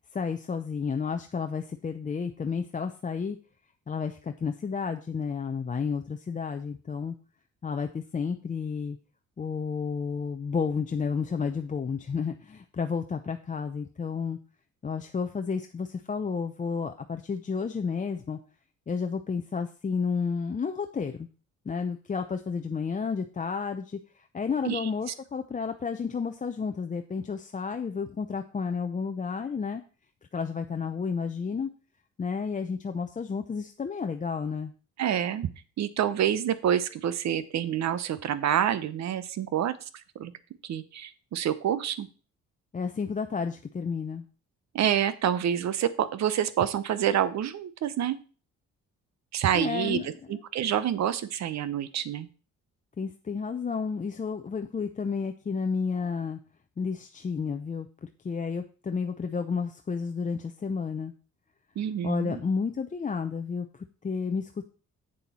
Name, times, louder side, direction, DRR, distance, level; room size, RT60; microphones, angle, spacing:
voice 1, 0.1-3.4 3.9-7.1 7.6-9.0 9.4-14.4 14.8-18.4 18.9-21.3 21.7-29.8 30.3-31.7 32.2-34.7 42.7-44.2 49.5-50.1 53.0-56.4 56.8-61.1 62.0-64.7, left 5 dB, 25° left, 6 dB, 0.6 m, -31 dB
voice 2, 35.0-35.5 35.8-39.7 40.2-40.3 40.6-42.1 44.7-48.2 49.3-52.3 61.8-62.4, right 10 dB, 65° right, 15 dB, 0.8 m, -27 dB
7.8 x 6.9 x 4.3 m, 0.37 s
cardioid pair, 90°, 30 cm